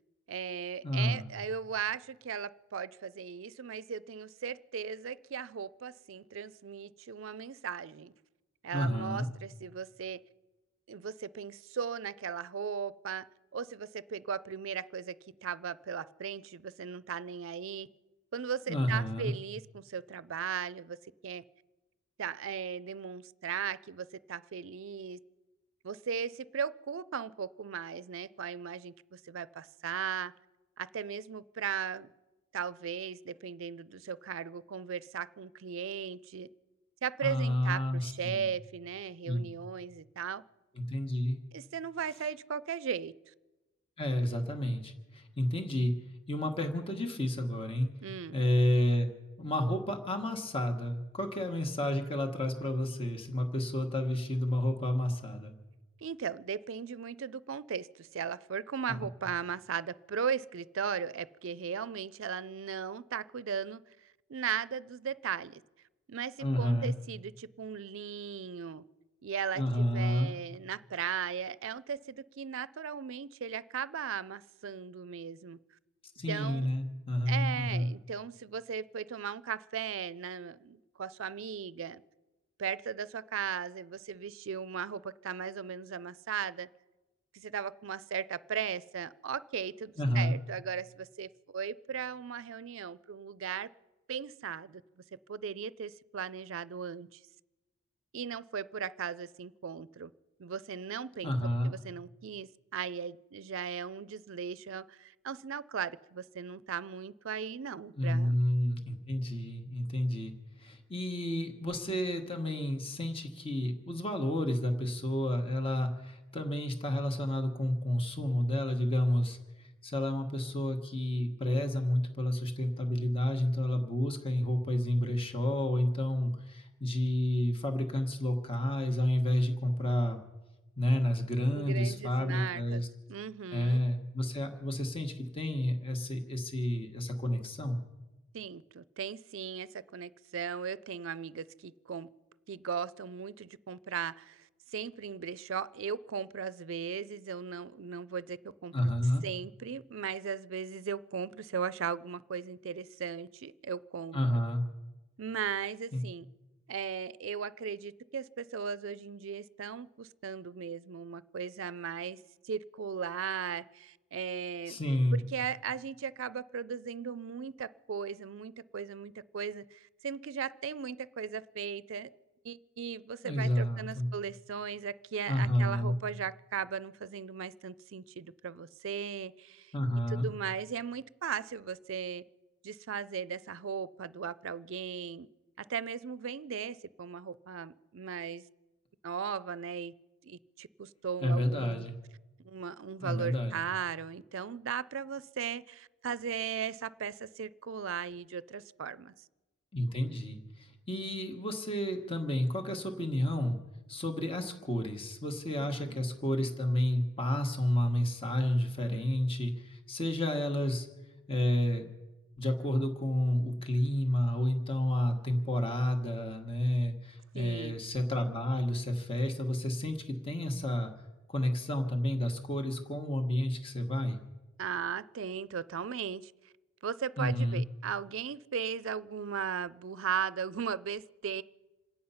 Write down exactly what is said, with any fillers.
Eh, Aham. é eu acho que ela pode fazer isso, mas eu tenho certeza que a roupa sim transmite uma mensagem. Ela Aham. mostra se você você pensou naquela roupa, ou se você pegou a primeira coisa que estava pela frente e você não tá nem aí. Quando você tá Aham. feliz com o seu trabalho, você quer tá, eh, demonstrar que você tá feliz, você se preocupa um pouco mais, né, com a imagem que você vai passar, até mesmo pra, talvez, dependendo do seu cargo, conversar com o cliente, se apresentar para Ah, o sim. chefe, né, Sim. reuniões e tal. Entendi. E você não vai sair de qualquer jeito. É, exatamente. Entendi. E uma pergunta difícil agora, hein. Hum. Eh, uma roupa amassada, qual que é a mensagem que ela traz pra você, se uma pessoa tá vestindo uma roupa amassada? Então, depende muito do contexto. Se ela for com uma roupa Aham. amassada para o escritório, é porque realmente ela não tá cuidando nada dos detalhes. Mas se for um Aham. tecido tipo um linho, e ela Aham. estiver na praia, é um tecido que naturalmente ele acaba amassando mesmo. Sim, Então né. Aham, é, aham. então se você foi tomar um café na com a sua amiga, perto da sua casa, e você vestiu uma roupa que tá mais ou menos amassada, que você estava com uma certa pressa, ok, tudo certo. Aham. Agora se você foi pra uma reunião, pra um lugar pensado, que você poderia ter se planejado antes, e não foi por acaso esse encontro, você não pensou porque Aham. você não quis, aí é já é um desleixo, é é um sinal claro que você não tá muito aí não pra Hum, entendi, entendi. E você também sente que os valores da pessoa, ela também está relacionado com o consumo dela? Digamos, se ela é uma pessoa que preza muito pela sustentabilidade, então ela busca em roupas em brechó, ou então de fabricantes locais, ao invés de comprar, né, nas grandes Grandes marcas. fábricas. Uhum. Eh, você a você sente que tem esse esse essa conexão? Sinto, tem sim essa conexão. Eu tenho amigas que com que gostam muito de comprar sempre em brechó. Eu compro às vezes, eu não não vou dizer que eu compro Aham. sempre, mas às vezes eu compro, se eu achar alguma coisa interessante, eu compro. Aham. Mas Sim. assim, eh, eu acredito que as pessoas hoje em dia estão buscando mesmo uma coisa mais circular, eh, porque Sim. a a gente acaba produzindo muita coisa, muita coisa, muita coisa, sendo que já tem muita coisa feita, e e você vai trocando as Exato. coleções, aqui aquela Aham. roupa já acaba não fazendo mais tanto sentido pra você, e tudo Aham. mais. E é muito fácil você desfazer dessa roupa, doar pra alguém, até mesmo vender, se for uma roupa mais nova, né, e e te custou É algum verdade. uma um É valor verdade. caro. Então dá pra você fazer essa peça circular aí de outras formas. Entendi. E você também, qual que é a sua opinião sobre as cores? Você acha que as cores também passam uma mensagem diferente, seja elas, eh, de acordo com o clima, ou então a temporada, né, Sim. eh, se é trabalho, se é festa, você sente que tem essa conexão também das cores com o ambiente que você vai? Ah, tem, totalmente. Você pode ver, Uhum. alguém fez alguma burrada, alguma besteira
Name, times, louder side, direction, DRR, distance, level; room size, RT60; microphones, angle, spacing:
voice 1, 0.3-8.1 8.6-10.2 10.9-15.2 15.4-17.9 18.3-21.0 21.2-21.4 22.2-25.2 25.8-30.3 30.8-32.1 32.5-36.5 37.0-40.4 41.5-43.1 48.0-48.4 56.0-63.8 64.3-65.6 66.1-68.8 69.2-75.6 76.3-76.7 77.3-82.0 82.6-86.7 87.3-93.7 94.1-94.8 95.3-97.2 98.1-100.1 100.4-101.3 101.6-108.4 131.5-132.8 133.1-133.9 138.3-142.1 142.5-148.7 149.2-154.2 155.2-156.3 156.7-164.8 165.1-172.1 172.4-179.7 180.1-182.2 182.6-185.3 185.6-188.4 189.0-189.9 190.2-191.9 192.4-199.1 205.6-206.0 217.3-217.8 224.6-226.3 226.8-231.4, right 7 dB, 65° right, 18 dB, 0.4 m, -37 dB
voice 2, 0.8-1.3 8.7-9.3 18.7-19.3 37.2-38.4 39.3-39.5 40.8-41.4 44.0-45.9 46.3-47.9 48.3-49.1 49.4-55.5 58.9-59.0 66.4-66.9 69.5-70.3 76.2-77.9 90.0-90.4 101.2-101.7 108.0-110.3 110.6-130.2 130.8-132.9 133.5-137.8 148.7-149.2 154.1-154.6 155.9-156.0 164.7-165.2 173.2-174.1 175.3-175.9 179.7-180.3 191.2-192.0 193.0-193.6 199.7-203.6 203.9-210.9 211.3-211.9 212.4-220.9 221.3-224.2 227.2-227.6, left 1 dB, 25° left, 4 dB, 1.3 m, -30 dB
27.0 x 9.5 x 5.6 m, 1.1 s
head